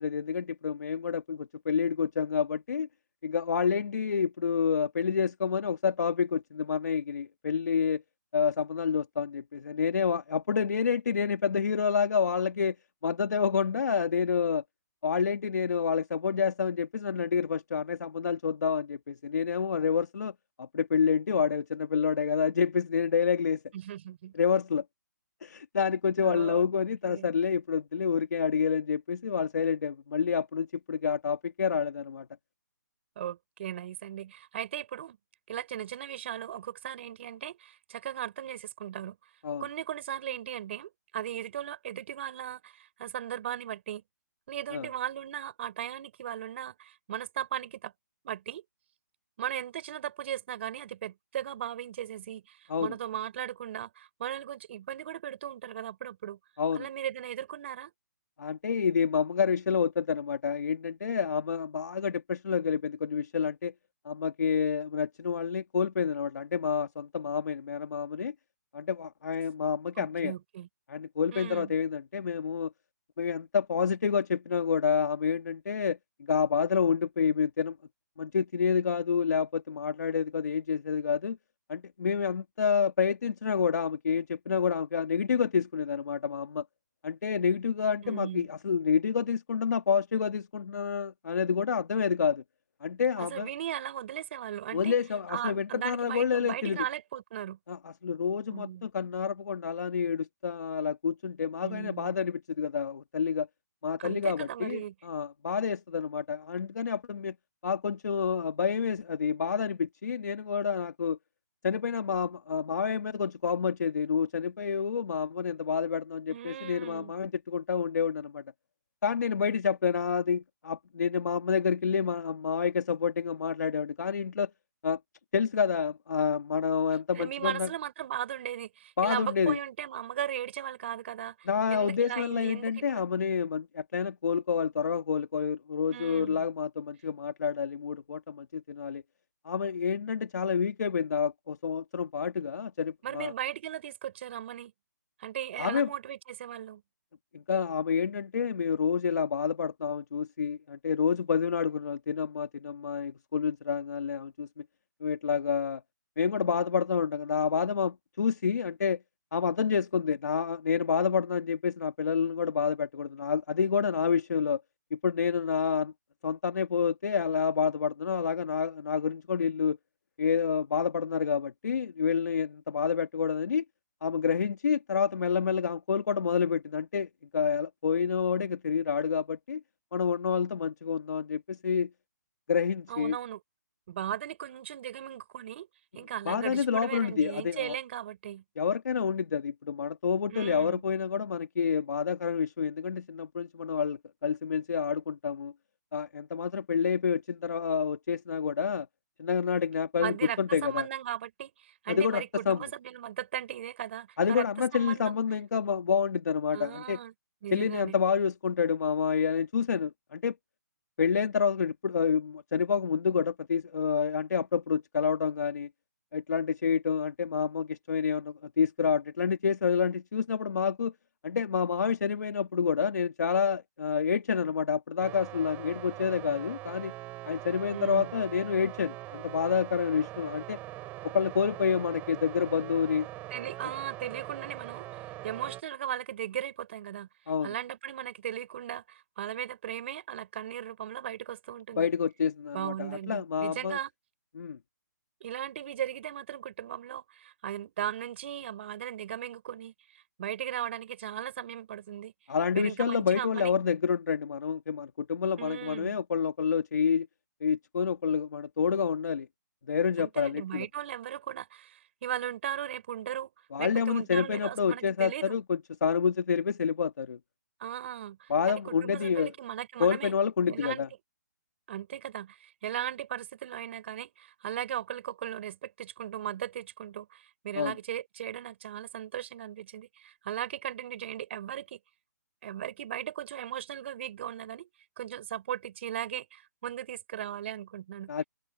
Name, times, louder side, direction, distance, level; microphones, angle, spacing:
voice 1, 0.0-2.9 3.2-8.0 8.3-12.8 13.0-14.6 15.0-23.6 24.3-24.8 25.4-32.3 39.4-39.6 44.7-44.9 52.7-52.9 56.6-56.9 58.4-63.7 64.1-68.3 68.7-70.3 70.9-72.7 73.2-76.0 76.3-77.8 78.2-81.4 81.7-86.6 87.0-92.4 92.8-93.5 94.7-96.8 97.7-103.5 103.8-107.4 107.6-111.2 111.6-118.4 119.0-124.5 124.8-125.0 125.3-127.7 129.0-129.6 131.5-139.0 139.5-143.3 145.6-145.9 147.3-154.6 155.0-155.8 156.2-159.0 159.3-164.6 164.9-165.9 166.2-169.8 170.2-173.6 174.0-179.6 179.9-181.9 182.5-183.2 186.3-187.8 188.6-195.5 195.9-198.9 199.2-200.9 201.9-202.7 204.2-207.0 207.5-210.4 211.0-215.7 216.1-220.9 221.2-226.9 227.3-230.6 231.0-233.1 237.3-237.5 241.8-243.8 244.4-244.6 252.3-257.1 257.4-259.3 259.7-260.7 263.5-267.2 268.3-269.3 269.8-270.9 277.5-277.7 288.1-288.2, left 6 dB, 65° left, 1.8 m, -28 dB
voice 2, 23.7-24.3 26.2-26.6 27.0-27.3 33.2-35.2 35.5-39.2 39.6-44.0 44.5-47.9 48.2-48.6 49.4-56.4 56.8-57.9 70.0-70.7 71.3-71.7 88.0-88.5 93.2-95.0 95.3-97.6 98.5-98.9 101.6-102.1 104.0-104.9 116.3-117.1 127.1-133.0 135.9-136.5 143.0-144.7 145.2-146.8 182.9-183.4 183.9-185.7 185.9-188.4 190.3-190.8 200.0-204.5 204.7-205.2 206.5-207.1 207.4-208.0 227.7-228.1 233.3-237.1 237.4-241.9 242.5-243.9 245.2-249.7 250.2-252.1 252.5-253.6 255.4-256.0 260.0-263.3 263.6-265.4 267.6-270.1 270.5-270.9 271.7-281.8 282.4-284.7 285.0-288.1, right 11 dB, 40° right, 5.1 m, -37 dB
sound 1, 225.0-235.6, right 17 dB, 15° right, 4.4 m, -42 dB
hypercardioid pair, 160°, 10 cm